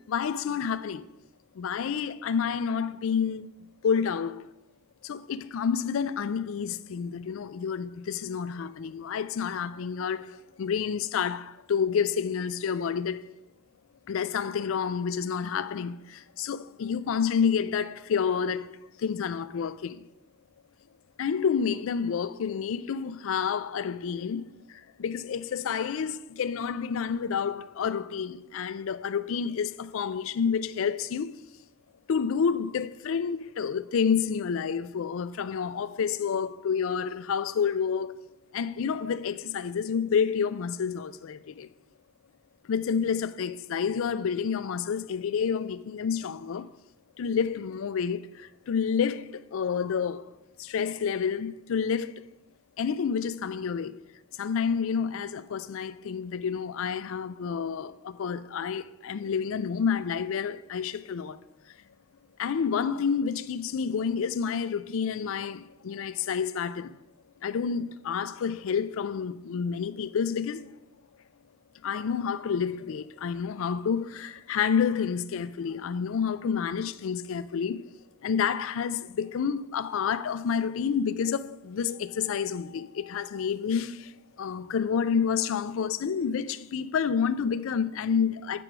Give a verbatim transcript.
Why it's not happening? Why am I not being pulled out? So it comes with an unease thing that, you know, you're this is not happening. Why it's not happening? Your brain start to give signals to your body that there's something wrong which is not happening. So you constantly get that fear that things are not working. And to make them work, you need to have a routine, because exercise cannot be done without a routine. And a routine is a formation which helps you to do different uh, things in your life, uh, from your office work to your household work. And you know, with exercises, you build your muscles also every day. With simplest of the exercise, you are building your muscles every day, you are making them stronger to lift more weight, to lift uh, the stress level, to lift anything which is coming your way. Sometimes, you know, as a person, I think that, you know, I have uh, a per- I am living a nomad life where I shift a lot. And one thing which keeps me going is my routine and my, you know, exercise pattern. I don't ask for help from many peoples, because I know how to lift weight. I know how to handle things carefully. I know how to manage things carefully. And that has become a part of my routine because of this exercise only. It has made me uh, convert into a strong person, which people want to become. And at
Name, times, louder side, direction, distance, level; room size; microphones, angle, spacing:
voice 1, 0.1-1.0 1.6-3.5 3.8-4.5 5.0-13.3 14.1-18.7 19.0-20.0 21.2-31.3 32.1-38.1 38.5-41.7 42.7-46.7 47.2-50.3 50.6-52.2 52.8-54.0 54.4-61.4 62.4-67.0 67.4-70.7 71.8-77.9 78.2-88.6, left 6 dB, 70° left, 0.4 m, -29 dB
7.7 x 6.2 x 4.6 m
head